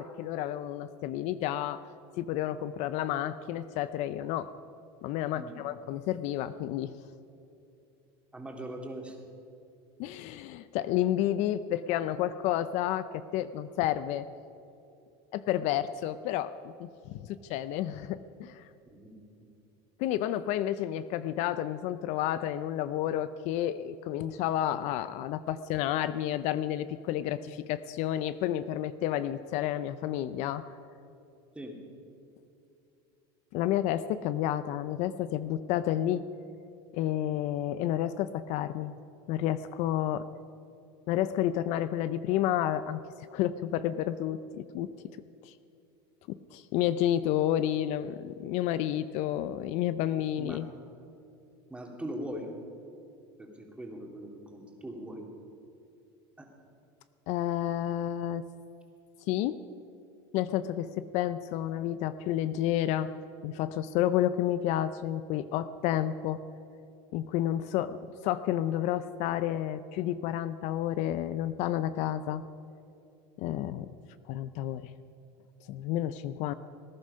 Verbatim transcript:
perché loro avevano una stabilità, si potevano comprare la macchina, eccetera, io no, a me la macchina manco mi serviva, quindi... A maggior ragione. Cioè, li invidi perché hanno qualcosa che a te non serve. È perverso, però succede. Quindi quando poi invece mi è capitato, mi sono trovata in un lavoro che cominciava a, ad appassionarmi, a darmi delle piccole gratificazioni e poi mi permetteva di viziare la mia famiglia, sì. La mia testa è cambiata, la mia testa si è buttata lì e, e non riesco a staccarmi, non riesco, non riesco a ritornare quella di prima, anche se quello che vorrebbero tutti, tutti, tutti. Tutti, i miei genitori, la, mio marito, i miei bambini. Ma, ma tu lo vuoi? Perché quello che tu lo vuoi? Eh? Uh, sì, nel senso che se penso a una vita più leggera, mi faccio solo quello che mi piace, in cui ho tempo, in cui non so, so che non dovrò stare più di quaranta ore lontana da casa, eh, quaranta ore. Almeno cinquanta.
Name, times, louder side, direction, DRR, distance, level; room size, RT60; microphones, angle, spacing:
voice 1, 0.0-1.8 2.2-4.5 5.0-7.0 10.0-14.3 15.3-18.6 20.0-30.6 33.5-36.2 36.9-38.9 39.3-40.3 41.1-43.0 43.3-44.9 45.4-45.5 46.3-50.7 57.3-58.4 59.3-59.6 60.3-60.9 61.1-63.1 63.4-66.4 67.1-72.4 73.4-73.9 74.3-74.9 75.7-76.5, left 12 dB, 60° left, 14 dB, 0.5 m, -30 dB
voice 2, 8.3-9.2 18.9-19.2 31.5-31.7 50.4-50.6 51.7-52.5 53.4-55.3 56.4-56.5, right 1 dB, 10° right, 0 dB, 2.6 m, -41 dB
19.0 x 10.5 x 5.5 m, 2.7 s
supercardioid pair, 115°, 13 cm